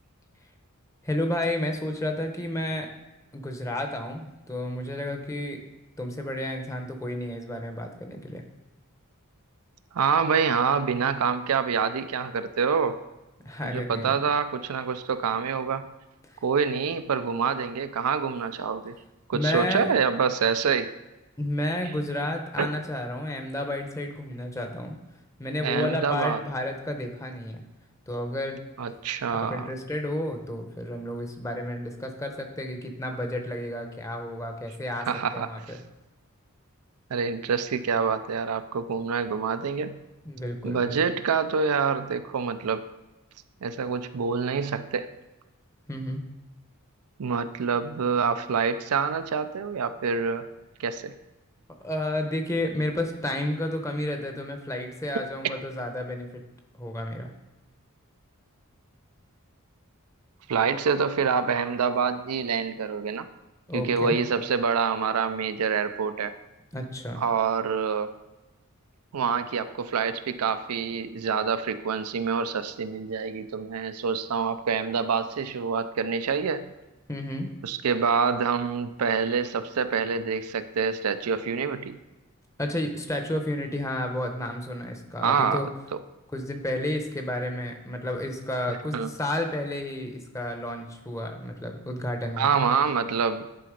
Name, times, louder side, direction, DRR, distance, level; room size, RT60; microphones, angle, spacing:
voice 1, 1.0-2.9 3.3-5.6 6.0-8.4 13.4-14.2 16.2-16.4 19.3-19.9 21.4-24.9 25.4-27.6 28.1-28.6 29.4-35.1 35.3-35.8 40.2-40.9 45.9-46.2 51.8-56.4 56.8-57.3 63.7-64.2 66.7-67.2 77.1-77.5 82.6-85.7 86.3-92.5, left 1 dB, 15° left, 4 dB, 0.8 m, -31 dB
voice 2, 9.9-13.0 13.6-15.9 16.4-18.9 19.3-20.9 22.6-22.7 25.6-26.4 28.8-29.7 35.1-35.5 37.1-40.0 40.6-42.8 43.6-45.1 47.2-50.5 50.8-51.1 55.4-55.5 60.5-63.3 63.7-66.3 67.2-68.1 69.1-76.7 77.6-82.0 85.2-85.7 88.9-89.1 92.4-93.5, right 6 dB, 85° right, 11 dB, 0.5 m, -26 dB
10.5 x 3.9 x 5.1 m, 1.0 s
head